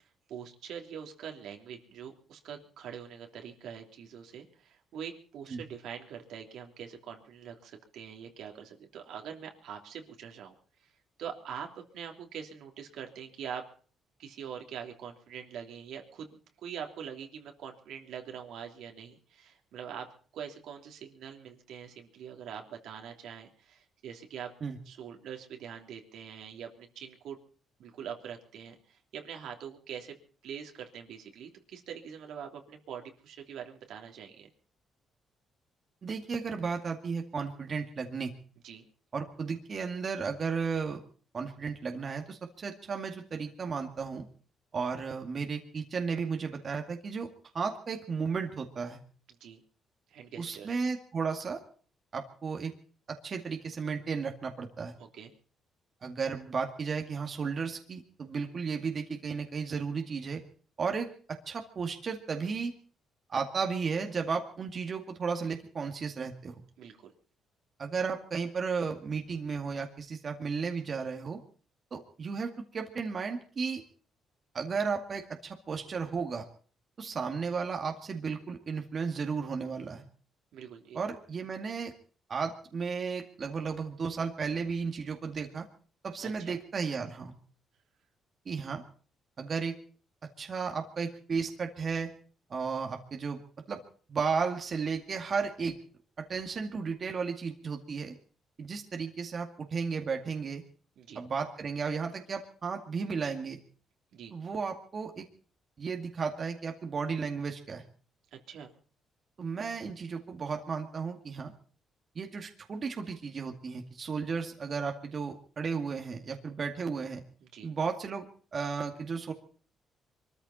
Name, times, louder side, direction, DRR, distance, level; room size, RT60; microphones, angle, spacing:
voice 1, 0.3-10.5 11.2-13.6 14.2-20.1 20.3-24.5 24.8-27.4 27.8-30.1 30.4-34.5 38.6-38.8 49.4-49.6 50.1-50.7 55.0-55.3 66.8-67.1 80.5-81.0 86.2-86.6 101.0-101.2 104.1-104.3 108.3-108.7 117.4-117.7, right 8 dB, 80° right, 2 dB, 3.2 m, -44 dB
voice 2, 36.0-38.3 39.1-41.0 41.3-44.3 44.7-47.3 47.5-49.0 50.4-51.6 52.1-52.7 53.1-54.9 56.0-60.4 60.8-62.7 63.3-66.6 67.8-71.4 71.9-73.8 74.5-76.4 77.0-80.0 80.9-81.9 82.3-85.7 86.0-87.3 88.5-88.8 89.4-89.8 90.4-92.1 92.5-93.4 93.7-93.8 94.1-95.7 96.2-98.1 98.6-100.6 101.2-103.6 104.3-105.3 105.8-107.8 109.4-111.5 112.2-117.2 117.6-118.3 118.5-119.3, right 5 dB, 45° right, 3 dB, 2.2 m, -34 dB
23.5 x 14.0 x 4.3 m, 0.42 s
cardioid pair, 90°, 0 cm